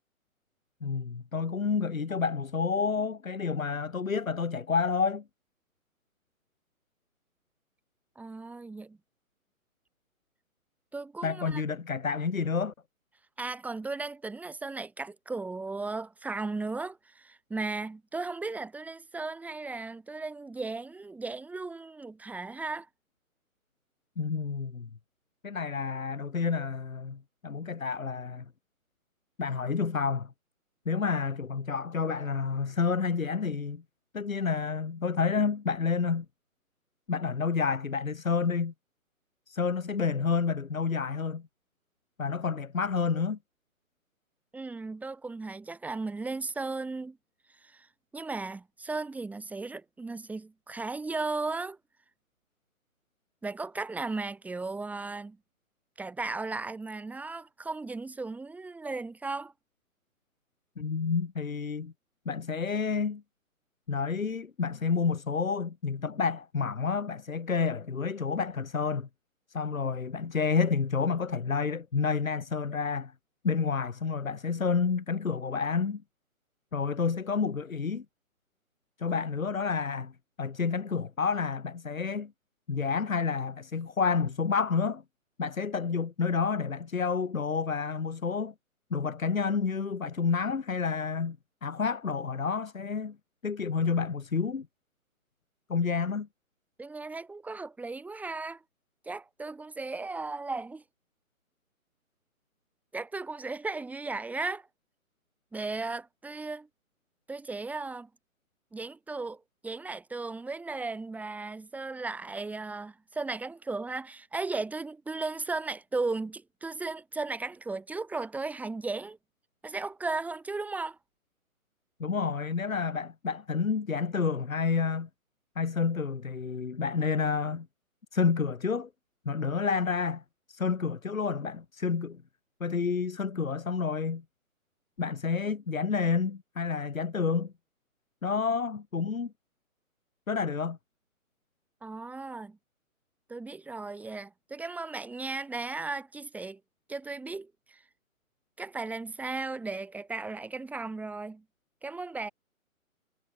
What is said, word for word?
Ừ, tôi cũng gợi ý cho bạn một số cái điều mà tôi biết và tôi trải qua thôi. À, vậy tôi cũng Bạn còn dự định cải tạo những gì nữa? à còn tôi đang tính là sơn lại cánh cửa phòng nữa, mà tôi không biết là tôi nên sơn hay là tôi nên dán dán luôn một thể ha. Ừ, cái này là đầu tiên là bạn muốn cải tạo là bạn hỏi ý chủ phòng. Nếu mà chủ phòng chọn cho bạn là sơn hay dán thì tất nhiên là tôi thấy đó, bạn lên bạn ở lâu dài thì bạn nên sơn đi. Sơn nó sẽ bền hơn và được lâu dài hơn, và nó còn đẹp mắt hơn nữa. Ừ, tôi cũng thấy chắc là mình lên sơn, nhưng mà sơn thì nó sẽ rất nó sẽ khá dơ á. Bạn có cách nào mà kiểu ờ, cải tạo lại mà nó không dính xuống nền không? Ừ, thì bạn sẽ lấy bạn sẽ mua một số những tấm bạt mỏng á, bạn sẽ kê ở dưới chỗ bạn cần sơn, xong rồi bạn che hết những chỗ mà có thể lây lây nan sơn ra bên ngoài, xong rồi bạn sẽ sơn cánh cửa của bạn. Rồi tôi sẽ có một gợi ý cho bạn nữa, đó là ở trên cánh cửa đó là bạn sẽ dán hay là bạn sẽ khoan một số móc nữa. Bạn sẽ tận dụng nơi đó để bạn treo đồ và một số đồ vật cá nhân như vải chống nắng hay là áo khoác đồ, ở đó sẽ tiết kiệm hơn cho bạn một xíu không gian á. Tôi nghe thấy cũng có hợp lý quá ha. Chắc tôi cũng sẽ ờ, làm chắc tôi cũng sẽ làm như vậy á. Để ờ, tôi tôi sẽ ờ, dán tường dán lại tường với nền và sơn lại ờ, sơn lại cánh cửa ha. Ấy vậy tôi tôi lên sơn lại tường chứ- tôi sơn sơn lại cánh cửa trước rồi tôi hàn dán, nó sẽ ok hơn chứ đúng không? Đúng rồi, nếu là bạn bạn tính dán tường hay ờ, hay sơn tường thì bạn nên ờ, sơn cửa trước, nó đỡ lan ra. Sơn cửa trước luôn, bạn sơn cửa. Vậy thì sơn cửa xong rồi bạn sẽ dán lên hay là dán tường, nó cũng rất là được. À, tôi biết rồi. Yeah. Tôi cảm ơn bạn nha đã ờ, chia sẻ cho tôi biết cách phải làm sao để cải tạo lại căn phòng rồi. Cảm ơn bạn.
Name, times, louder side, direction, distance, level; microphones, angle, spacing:
voice 1, 0.8-5.2 11.2-12.7 24.2-24.9 25.4-28.5 29.4-30.3 30.9-33.8 34.1-36.3 37.1-38.7 39.5-41.5 42.2-43.4 60.8-61.9 62.3-63.2 63.9-69.1 69.5-73.1 73.4-76.0 76.7-78.0 79.0-80.1 80.4-82.3 82.7-85.0 85.4-88.5 88.9-91.4 91.6-93.2 93.4-94.7 95.7-96.3 122.0-125.1 125.6-127.7 128.1-128.9 129.3-130.2 130.5-132.2 132.6-134.2 135.0-137.5 138.2-139.3 140.3-140.8, left 5 dB, 70° left, 7.2 m, -29 dB
voice 2, 8.2-9.0 10.9-11.6 13.4-22.9 44.5-47.2 47.6-47.9 48.1-51.8 53.4-55.4 56.0-59.5 96.8-98.6 99.0-100.8 102.9-104.7 105.5-106.7 107.3-108.1 108.7-119.2 119.6-121.0 141.8-142.6 143.3-146.6 146.9-147.8 148.6-151.4 151.8-152.3, right 3 dB, 5° right, 4.3 m, -36 dB
hypercardioid pair, 155°, 43 cm